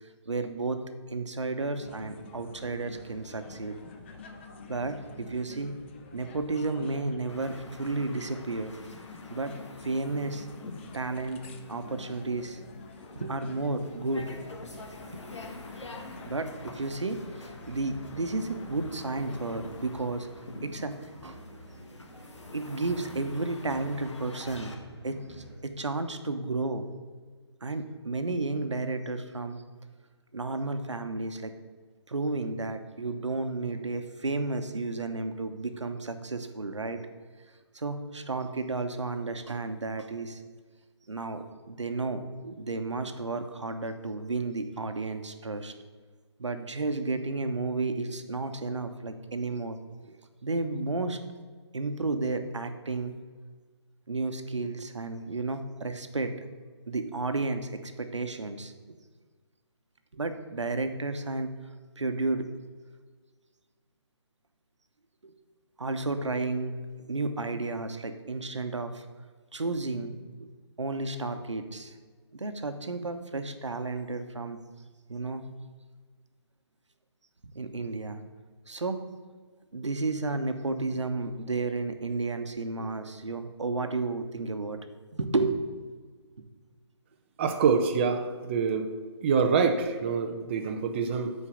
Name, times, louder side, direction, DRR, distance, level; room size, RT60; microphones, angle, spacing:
voice 1, 0.3-3.8 4.7-5.8 6.1-8.7 9.3-10.5 10.9-12.6 13.2-14.4 14.7-14.8 15.1-15.2 16.2-20.3 20.6-21.4 22.5-24.7 25.0-26.9 27.6-29.6 30.3-31.5 32.1-37.0 37.7-40.4 41.1-45.7 46.4-49.8 50.0-50.2 50.4-51.2 51.7-53.1 54.1-56.3 56.9-59.0 60.1-61.6 62.0-62.5 65.2-65.3 65.8-66.8 67.1-69.0 69.5-70.5 70.8-71.9 72.3-74.6 75.1-75.5 77.4-78.2 78.7-79.0 79.7-84.8 85.1-85.6 86.4-86.5, right 3 dB, 85° right, 7 dB, 1.0 m, -32 dB
sound 1, 1.8-20.0, left 4 dB, 25° left, 0.6 m, -49 dB
sound 2, 7.3-24.7, left 3 dB, 75° left, 1.6 m, -47 dB
sound 3, 14.0-25.6, right 1 dB, ahead, 2.1 m, -49 dB
voice 2, 87.4-88.9 89.2-91.3, right 5 dB, 25° right, 4 dB, 0.6 m, -25 dB
8.5 x 4.6 x 7.2 m, 1.5 s
figure-of-eight pair, 150°, 15 cm